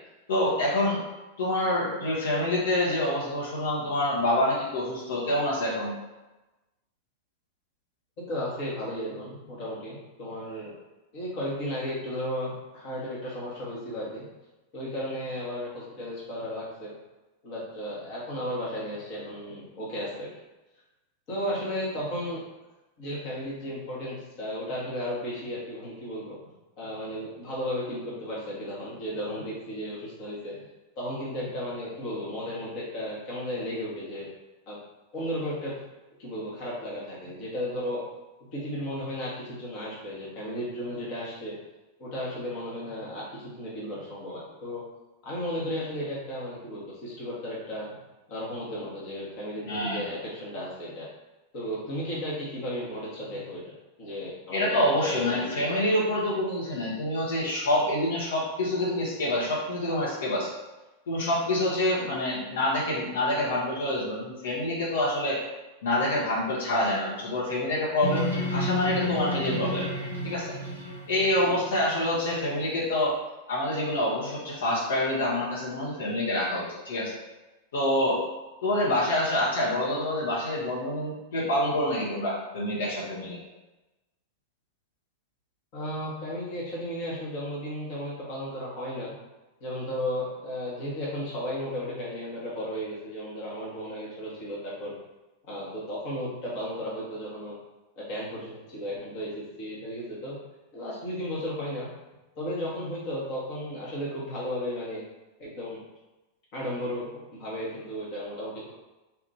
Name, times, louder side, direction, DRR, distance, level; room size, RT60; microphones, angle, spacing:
voice 1, 0.3-1.0 1.4-6.0 49.6-50.1 54.5-60.6 61.1-65.4 65.8-69.9 70.2-70.6 71.1-73.1 73.5-77.1 77.7-78.2 78.6-83.4, left 1 dB, 60° left, -6 dB, 1.5 m, -27 dB
voice 2, 8.3-10.7 11.1-14.2 14.7-16.9 17.4-20.3 21.3-22.4 23.0-26.4 26.8-30.6 31.0-34.3 34.7-34.8 35.1-35.8 36.2-38.0 38.5-41.5 42.0-44.8 45.2-48.0 48.3-51.1 51.5-55.8 85.7-89.1 89.6-94.9 95.4-97.6 98.0-100.4 100.7-101.9 102.3-105.0 105.4-105.8 106.5-108.7, equal, 45° left, -5 dB, 1.4 m, -34 dB
sound 1, 68.0-71.8, left 1 dB, 85° left, 1.0 m, -31 dB
4.1 x 2.8 x 4.2 m, 1.1 s
figure-of-eight pair, 90°, 0 cm